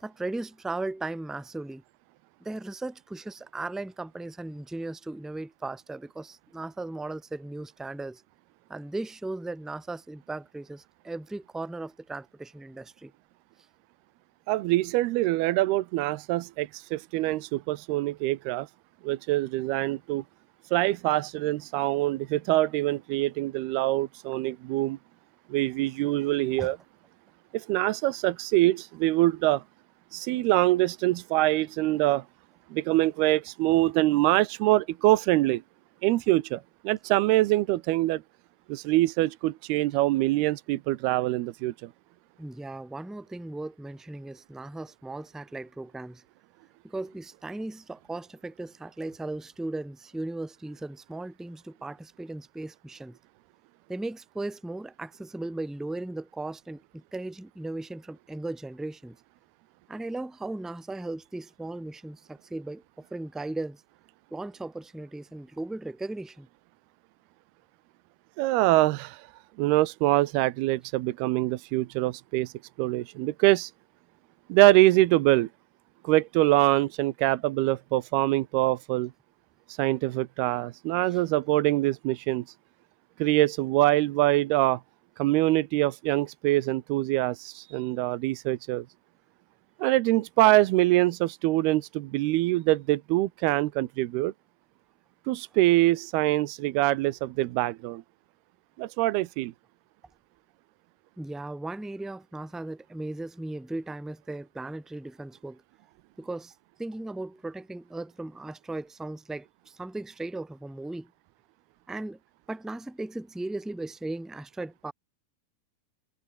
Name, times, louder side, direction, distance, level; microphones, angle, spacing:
voice 1, 0.0-1.8 2.4-8.2 8.7-13.1 26.6-26.7 42.4-46.2 46.8-53.1 53.9-59.2 59.9-63.8 64.3-66.5 81.1-81.2 101.2-105.6 106.2-106.5 106.8-111.1 111.9-112.2 112.5-114.9, right 2 dB, ahead, 1.2 m, -37 dB
voice 2, 14.5-18.7 19.0-20.2 20.7-25.0 25.5-26.8 27.5-29.6 30.1-32.2 32.7-35.6 36.0-38.2 38.7-41.9 68.4-69.3 69.6-72.5 72.8-73.7 74.5-75.5 76.0-79.1 79.7-82.4 83.2-84.8 85.2-88.9 89.8-94.3 95.3-98.0 98.8-99.5, right 17 dB, 85° right, 2.8 m, -24 dB
omnidirectional pair, 4.5 m